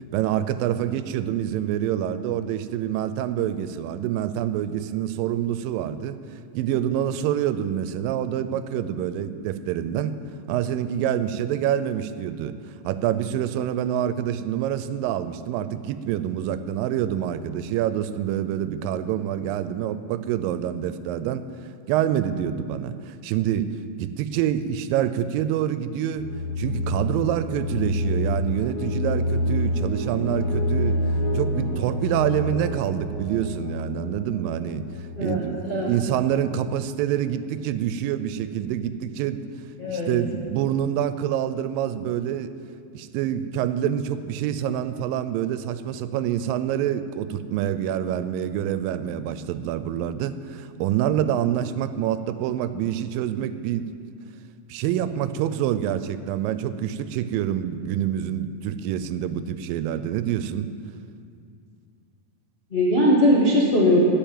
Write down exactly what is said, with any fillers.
Ben arka tarafa geçiyordum, izin veriyorlardı. Orada işte bir Meltem bölgesi vardı. Meltem bölgesinin sorumlusu vardı. Gidiyordun ona soruyordun mesela. O da bakıyordu böyle defterinden. Ha seninki gelmiş ya da gelmemiş diyordu. Hatta bir süre sonra ben o arkadaşın numarasını da almıştım. Artık gitmiyordum, uzaktan arıyordum arkadaşı. Ya dostum böyle böyle bir kargom var, geldi mi? Hop bakıyordu oradan defterden. Gelmedi diyordu bana. Şimdi gittikçe işler kötüye doğru gidiyor. Çünkü kadrolar kötüleşiyor. Yani yöneticiler kötü, çalışanlar kötü. Çok bir torpil alemine kaldık biliyorsun yani, anladın mı? Hani e, insanların kapasiteleri gittikçe düşüyor bir şekilde. Gittikçe işte burnundan kıl aldırmaz böyle, işte kendilerini çok bir şey sanan falan böyle saçma sapan insanları oturtmaya, yer vermeye, görev vermeye başladılar buralarda. Onlarla da anlaşmak, muhatap olmak, bir işi çözmek, bir, bir şey yapmak çok zor gerçekten. Ben çok güçlük çekiyorum günümüzün Türkiye'sinde bu tip şeylerde. Ne diyorsun? Yani tabii bir şey soruyorum.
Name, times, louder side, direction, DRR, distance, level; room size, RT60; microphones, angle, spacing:
voice 1, 0.1-6.2 6.5-10.2 10.5-12.6 12.8-21.5 21.9-23.7 24.0-26.3 26.6-31.0 31.3-34.8 35.2-39.4 39.9-42.5 42.9-53.9 54.7-60.7, right 10 dB, 85° right, 13 dB, 2.3 m, -26 dB
sound 1, 26.2-36.0, equal, 85° left, 3.1 m, -28 dB
voice 2, 35.2-35.9 39.8-40.1 62.7-64.0, left 1 dB, 50° left, -6 dB, 0.6 m, -20 dB
13.5 x 5.3 x 9.0 m, 2.3 s
omnidirectional pair, 4.0 m